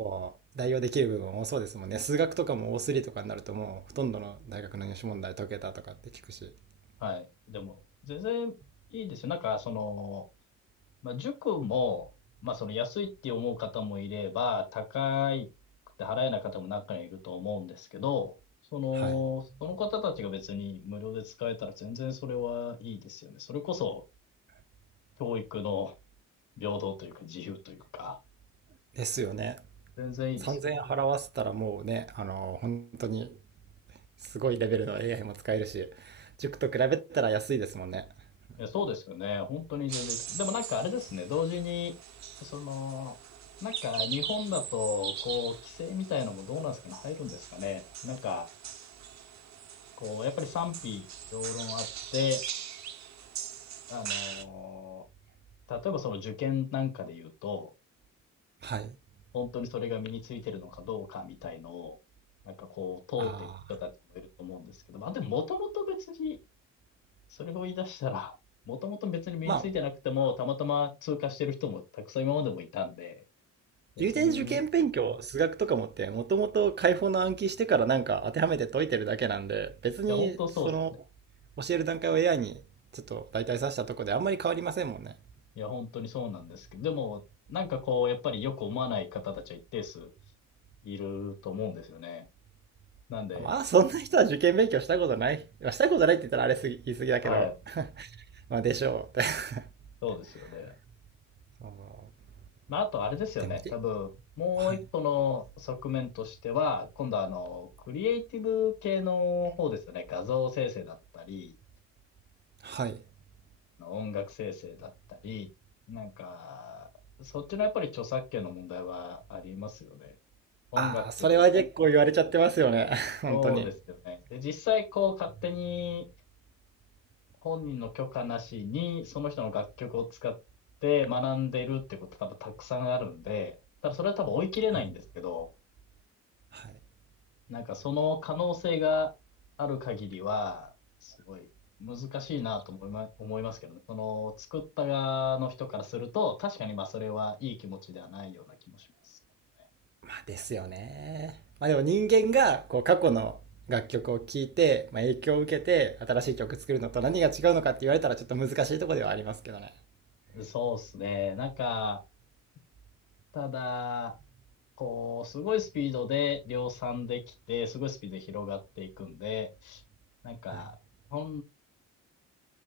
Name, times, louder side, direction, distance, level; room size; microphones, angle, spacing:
voice 1, 0.0-5.9 6.3-6.5 19.0-19.2 29.0-29.6 30.4-33.4 34.2-38.1 58.6-58.9 63.2-63.5 69.5-69.7 74.0-80.4 80.6-80.9 81.6-82.6 82.9-85.1 93.3-98.1 98.5-99.7 101.6-102.1 103.4-103.5 104.6-104.7 112.6-113.0 120.8-123.7 136.5-136.7 150.0-153.4 153.7-159.7 170.5-170.6, right 6 dB, 35° right, 0.7 m, -28 dB
voice 2, 7.0-7.7 8.0-8.5 8.9-10.2 11.0-12.1 12.4-15.5 16.0-18.3 18.7-24.0 25.2-25.9 26.6-28.2 30.0-30.6 38.6-41.9 42.4-43.1 43.6-48.7 50.0-51.9 52.1-52.4 53.9-55.0 55.7-57.7 59.3-62.0 62.5-63.5 63.8-66.4 67.3-68.3 68.7-73.2 74.0-74.6 80.1-80.7 85.6-87.2 87.5-90.1 90.8-92.2 93.1-93.5 97.2-97.5 100.0-100.7 102.7-104.1 104.4-111.5 113.8-115.5 115.9-116.9 117.2-120.1 120.7-121.5 123.3-123.7 124.0-126.0 127.4-130.3 130.8-131.8 132.2-133.6 133.8-135.5 137.5-139.1 139.6-140.7 141.0-141.5 141.8-149.2 160.3-162.0 163.3-164.1 164.8-169.8 170.2-170.7 171.1-171.4, left 7 dB, 75° left, 1.8 m, -33 dB
sound 1, 39.9-54.4, right 9 dB, 65° right, 1.0 m, -40 dB
6.4 x 6.3 x 2.4 m
cardioid pair, 90°, 30 cm